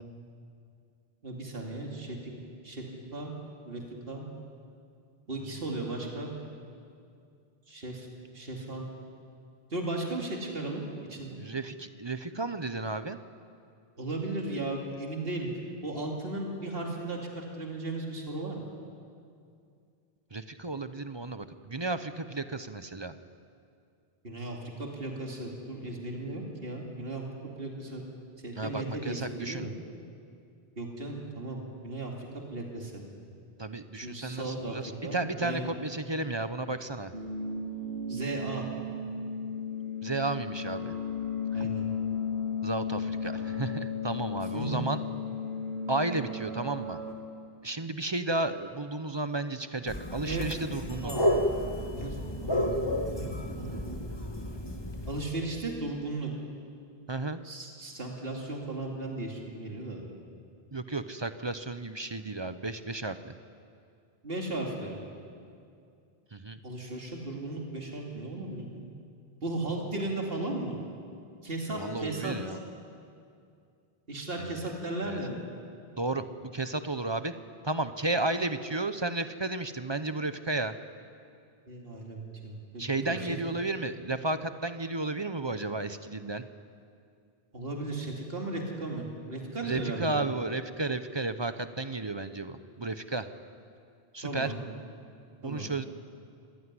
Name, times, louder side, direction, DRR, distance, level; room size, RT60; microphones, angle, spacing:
voice 1, 1.2-2.3 2.6-2.8 3.1-3.3 3.6-4.2 5.3-6.3 7.7-8.1 8.3-8.9 9.7-10.8 11.1-11.4 14.0-15.5 15.8-18.6 24.2-27.2 27.6-28.0 28.4-29.7 30.8-33.0 33.9-35.7 38.1-38.6 41.5-41.8 44.5-44.9 50.2-50.5 51.0-51.3 52.0-52.2 52.4-52.7 53.1-53.3 53.6-53.8 55.1-56.3 57.4-60.0 64.2-65.0 66.6-68.8 69.4-70.8 71.4-72.4 74.1-75.3 81.7-83.4 87.5-90.3 94.2-94.6 95.4-95.7, right 2 dB, 65° right, 0 dB, 2.9 m, -36 dB
voice 2, 11.4-13.2 20.3-23.1 28.6-29.7 33.6-37.1 40.0-41.0 41.5-41.7 42.6-45.0 45.9-47.0 47.6-51.1 57.1-57.4 60.7-63.3 66.3-66.6 71.8-72.6 74.4-74.7 75.0-75.2 76.0-77.3 77.6-80.8 82.8-86.5 89.6-93.3 94.1-94.5 95.4-95.9, right 2 dB, 30° right, 10 dB, 0.8 m, -33 dB
sound 1, 37.1-47.1, left 4 dB, 90° right, 2.7 m, -34 dB
sound 2, 49.9-55.2, equal, 25° left, 1.8 m, -31 dB
25.5 x 16.0 x 9.7 m, 2.4 s
omnidirectional pair, 1.0 m